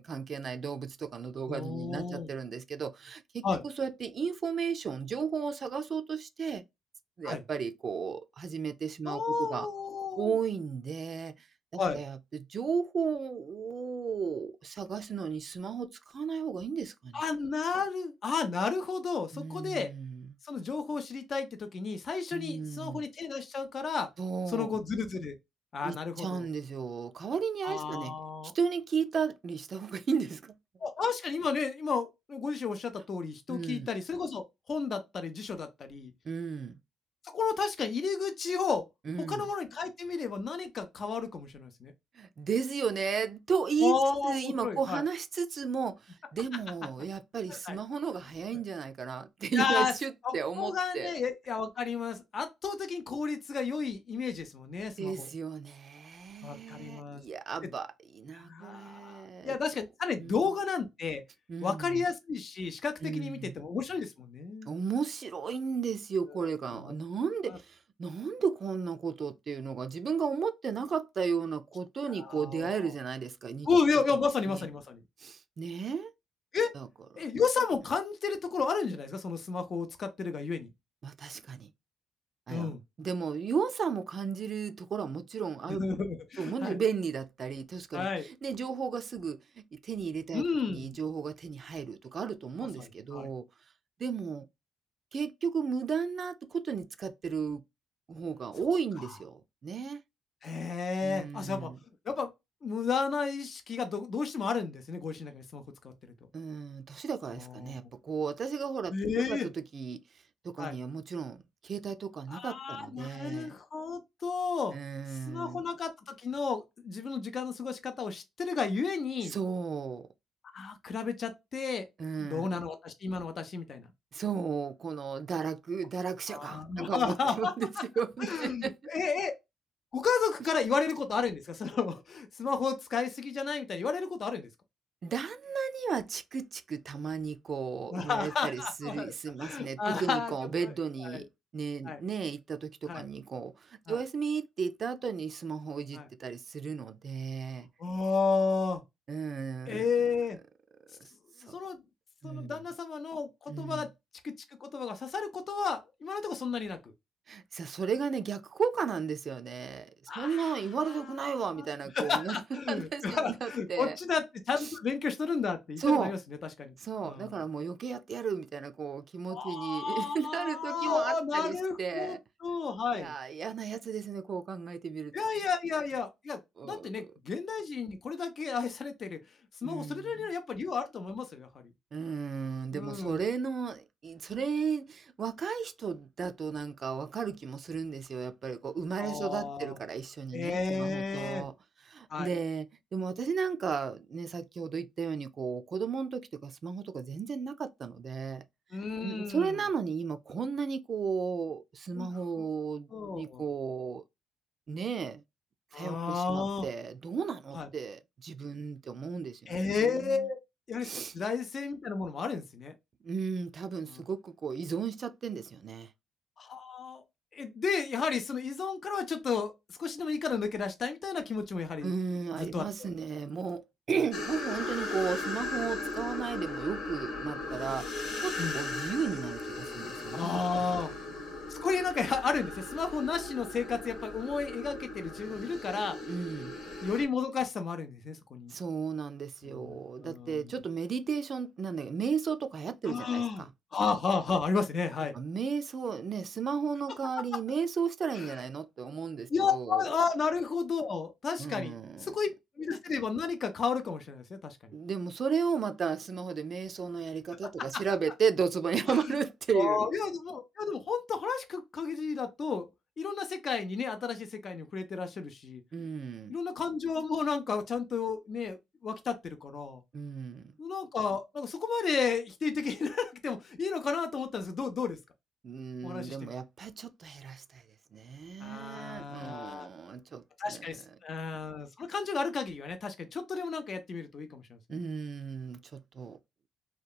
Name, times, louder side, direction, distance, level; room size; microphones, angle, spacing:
voice 1, 0.0-6.6 7.2-9.7 10.2-11.4 11.7-17.2 19.3-20.3 22.3-23.0 24.2-24.7 25.8-28.2 28.5-30.6 33.5-33.9 36.2-36.8 39.1-39.5 42.1-51.1 55.0-59.6 60.2-60.6 61.5-62.0 63.0-63.5 64.6-73.7 74.5-74.7 75.2-76.1 76.7-76.9 81.0-81.7 82.5-85.8 86.4-93.5 94.0-94.5 95.1-97.6 98.1-100.0 101.0-101.8 106.3-108.9 109.3-110.0 110.4-113.5 114.7-115.6 119.2-120.1 122.0-122.6 124.1-128.8 135.0-141.3 141.5-147.7 149.1-149.9 151.5-151.6 152.2-152.6 153.5-153.9 157.3-159.9 160.2-164.0 164.6-164.7 165.8-166.1 166.8-172.2 172.9-175.1 176.6-177.1 179.6-180.3 181.9-191.5 191.8-198.4 199.0-202.9 203.1-204.0 204.7-205.2 205.7-209.5 209.8-210.3 210.8-211.1 213.0-215.9 221.8-227.9 228.2-230.6 236.1-236.6 238.5-243.5 245.1-249.8 251.4-252.2 254.7-259.9 265.7-266.3 269.9-270.5 275.4-277.6 277.9-280.8 284.7-286.2, right 6 dB, 50° right, 0.3 m, -34 dB
voice 2, 1.5-2.3 3.4-3.6 7.2-7.4 9.1-10.4 11.8-12.0 17.1-19.9 20.4-24.1 24.5-25.4 25.7-26.5 27.6-28.5 30.8-34.4 34.7-36.1 37.3-38.8 39.3-41.9 43.8-45.0 47.5-47.8 49.6-49.9 50.2-55.3 56.4-57.2 57.6-57.7 58.3-61.2 61.6-64.7 66.7-66.9 72.2-72.9 73.7-75.0 76.5-76.7 77.2-80.7 82.5-82.8 85.7-86.8 87.9-88.3 90.3-91.0 93.1-93.3 100.4-101.7 102.1-102.3 102.6-105.9 107.6-107.8 108.9-109.5 110.6-110.7 112.3-114.8 115.1-119.4 120.5-121.9 122.2-123.9 126.3-127.5 128.2-129.3 129.9-134.5 137.9-139.1 139.4-140.3 140.6-140.7 141.0-141.2 141.8-142.0 142.9-143.1 143.9-144.0 145.9-146.1 147.8-148.8 149.7-150.4 151.5-151.8 152.2-153.9 154.2-156.9 160.1-160.6 160.9-161.1 161.6-161.7 162.0-166.2 166.6-166.7 167.0-167.3 169.3-173.1 175.1-179.2 179.6-181.5 182.7-183.2 189.0-189.8 190.3-191.5 192.1-192.3 198.7-199.5 202.0-202.1 202.9-203.4 205.7-206.7 207.5-207.7 209.5-210.4 210.7-212.7 213.9-214.0 216.4-217.0 217.3-221.9 222.3-222.7 228.4-228.5 230.1-230.9 231.5-236.0 236.8-238.5 239.4-240.3 242.9-245.1 246.9-247.0 248.2-248.3 249.3-252.3 252.6-254.7 257.6-257.8 258.9-259.0 259.5-262.7 263.0-265.6 266.3-268.6 268.8-269.8 270.6-275.0 275.8-276.3 278.4-279.7 280.4-284.6, left 5 dB, 50° left, 0.5 m, -32 dB
sound 1, 224.1-237.1, left 2 dB, 80° left, 0.9 m, -38 dB
2.8 x 2.2 x 2.3 m
cardioid pair, 90°, 0 cm